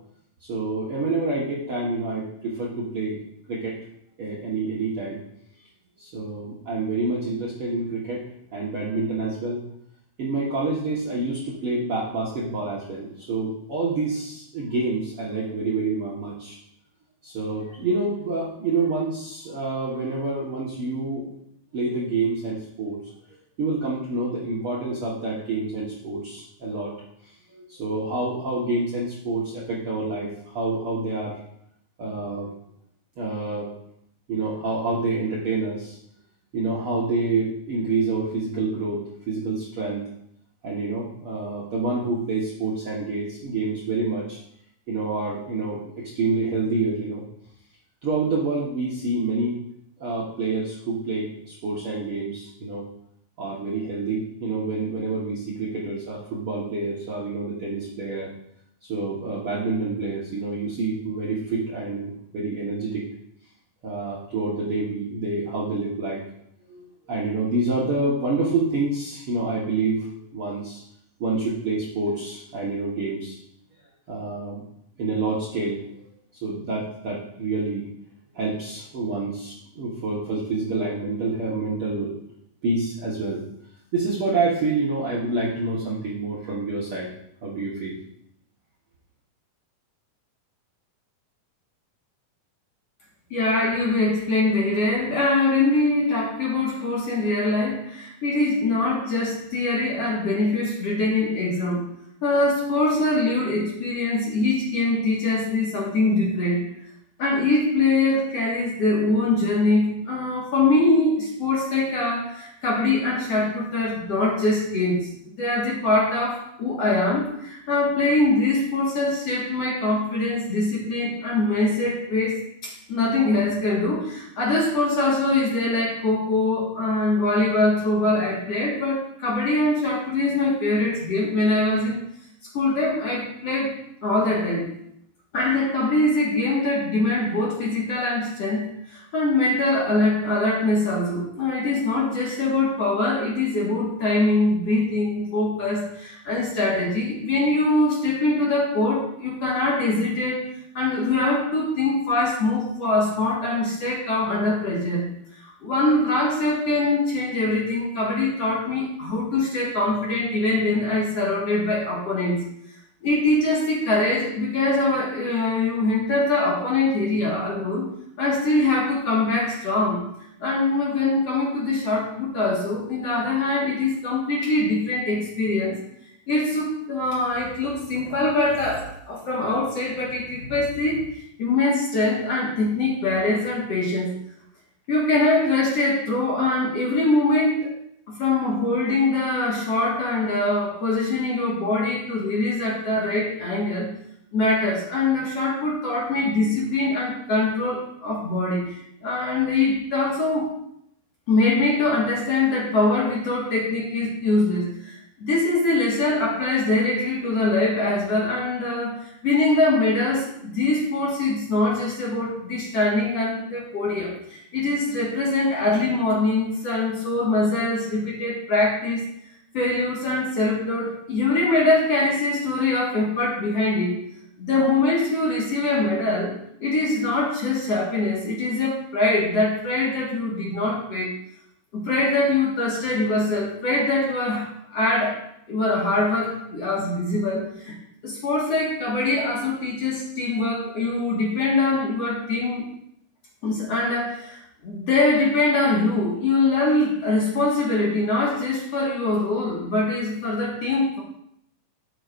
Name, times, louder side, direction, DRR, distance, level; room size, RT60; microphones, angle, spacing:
voice 1, 0.5-3.2 3.5-3.8 4.2-5.2 6.0-8.2 8.5-9.6 10.2-16.6 17.2-21.3 21.7-23.0 23.6-26.9 27.2-31.4 32.0-32.5 33.2-33.7 34.3-36.0 36.5-39.0 39.3-40.0 40.6-44.4 44.9-47.2 48.0-49.6 50.0-52.9 53.4-58.3 58.8-63.0 63.8-66.2 66.7-70.8 71.2-73.4 74.1-74.6 75.0-75.9 76.4-77.9 78.3-82.1 82.6-83.4 83.9-87.1 87.4-88.0, right 3 dB, 55° right, -6 dB, 1.6 m, -27 dB
voice 2, 93.3-101.8 102.2-106.7 107.2-115.1 115.4-132.0 132.5-133.8 134.0-134.7 135.3-150.5 150.7-155.0 155.4-162.4 163.0-167.9 168.2-170.1 170.4-175.8 176.3-184.2 184.9-187.8 188.1-193.9 194.3-200.6 201.3-219.0 219.5-224.1 224.4-231.2 231.7-235.2 235.5-237.8 238.0-242.7 243.4-251.0, left 2 dB, 50° left, -4 dB, 2.2 m, -23 dB
12.0 x 7.7 x 2.5 m, 0.73 s
omnidirectional pair, 4.3 m